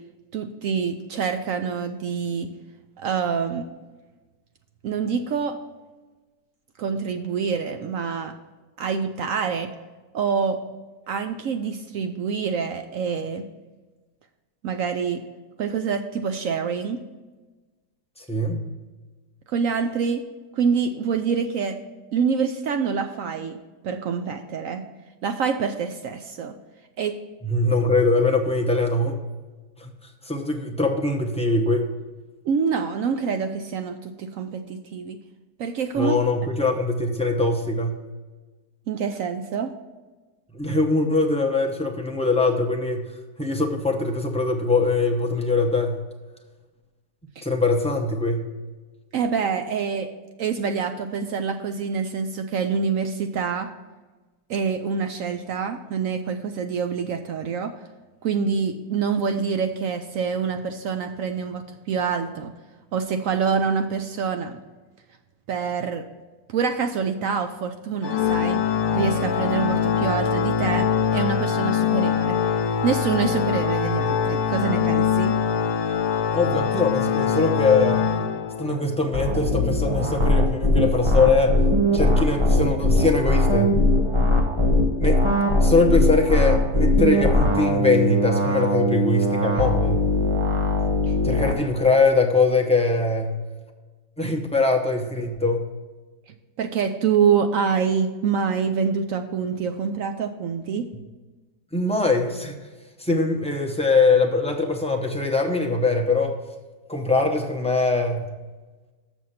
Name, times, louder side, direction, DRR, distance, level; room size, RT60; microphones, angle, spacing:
voice 1, 0.3-2.5 3.0-3.7 4.8-5.6 6.8-8.3 8.8-9.7 10.1-10.6 11.1-13.4 14.6-15.2 15.6-17.0 19.5-20.2 20.5-21.8 22.1-23.6 23.8-24.8 25.2-26.5 27.0-27.2 32.5-35.2 35.6-36.2 38.9-39.7 47.4-47.5 49.1-50.1 50.4-53.7 54.5-57.7 58.2-62.5 62.9-64.6 65.5-66.0 66.5-68.6 68.9-72.4 72.8-75.4 91.0-91.1 96.6-100.9, right 6 dB, 70° right, 7 dB, 0.8 m, -26 dB
voice 2, 18.2-18.6 27.4-29.2 29.8-31.8 35.9-38.0 40.5-43.1 43.4-46.0 47.4-48.5 76.3-78.1 78.6-81.6 81.9-83.8 85.0-85.2 85.6-90.0 91.2-93.4 94.2-95.7 101.7-102.5 103.0-106.4 106.9-108.2, left 3 dB, 10° left, 1 dB, 0.3 m, -22 dB
Organ, 68.0-78.9, left 7 dB, 65° left, 1.1 m, -23 dB
sound 1, 79.1-91.5, left 1 dB, 25° right, 0.8 m, -21 dB
7.1 x 6.3 x 5.6 m, 1.2 s
omnidirectional pair, 1.8 m